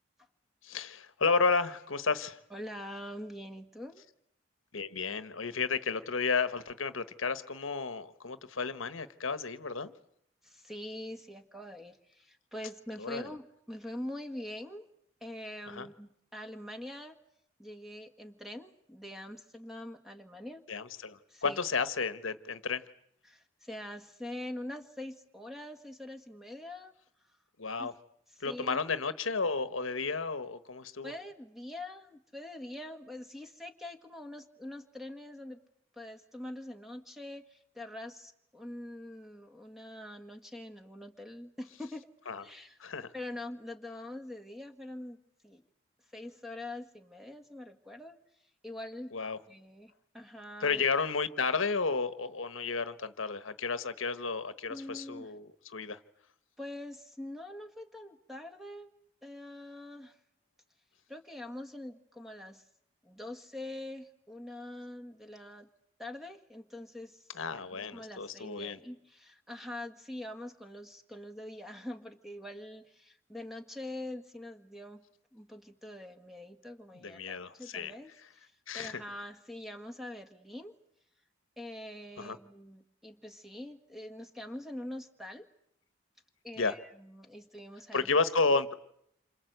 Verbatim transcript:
Hola Bárbara, ¿cómo estás? Hola, bien, ¿y tú? Bien, bien. Oye, fíjate que el otro día faltó que me platicaras cómo, cómo te fue a Alemania, que acabas de ir, ¿verdad? Sí, sí, acabo de ir. Pues me fue, Órale. me fue muy bien. Em, Ajá. a Alemania llegué en tren de Ámsterdam a Alemania. De Ámsterdam. ¿Cuánto Sí, se hace de- en tren? se hacen unas seis horas, seis horas y media. Wow. ¿Lo Sí, tomaron de noche o, o de día o, o cómo fue estuvo? de día, fue de día. Pues sí sé que hay como unos, unos trenes donde puedes tomarlos de noche, te ahorras un, una noche en algún hotel. Ajá. Pero no, lo tomamos de día, fueron sí, seis horas y media, si me recuerdo. Igual, Wow. eh, ¿Pero ajá. llegaron muy tarde o, o- o no llegaron tan tarde? ¿A qué horas, a qué horas, lo, a qué horas fue mm, su, su ida? Pues no, no fue tan tarde. eh, Creo que llegamos en, como a las doce una de la tarde, entonces Ah, llegamos bueno, como a estuvo, las seis estuvo de bien. ahí. Ajá, sí, llegamos con los, con los de día, porque igual de noche sí nos dio un poquito de miedito, como De llegar de miedo, noche sí. tal vez. Pero ajá, sí, llegamos a Berlín. eh, Ajá. Y pues sí, eh, nos quedamos en un hostal, eh, Ya. y estuvimos Porque ahí. ibas con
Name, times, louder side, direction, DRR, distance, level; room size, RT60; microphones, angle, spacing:
voice 1, 0.6-2.4 4.7-10.0 13.0-13.3 15.7-15.9 20.7-22.8 27.6-27.9 28.4-31.1 42.3-42.4 42.8-43.1 49.1-49.4 50.6-56.0 67.3-68.8 77.0-77.9 78.7-79.0 82.2-82.4 86.6-86.8 87.9-88.7, left 4 dB, 85° left, 13 dB, 1.2 m, -32 dB
voice 2, 2.5-4.0 10.4-14.8 15.2-17.2 17.6-20.6 21.3-21.6 23.2-26.9 27.8-27.9 28.4-28.8 31.0-35.6 35.9-42.1 42.4-42.8 43.1-45.6 46.1-48.2 48.6-49.1 49.5-50.8 54.7-55.3 56.6-58.9 59.2-60.2 61.1-62.6 63.0-65.7 66.0-67.2 67.7-75.0 75.3-80.7 81.6-85.5 86.4-88.1, left 1 dB, ahead, 6 dB, 1.7 m, -44 dB
28.0 x 26.0 x 8.0 m, 0.75 s
head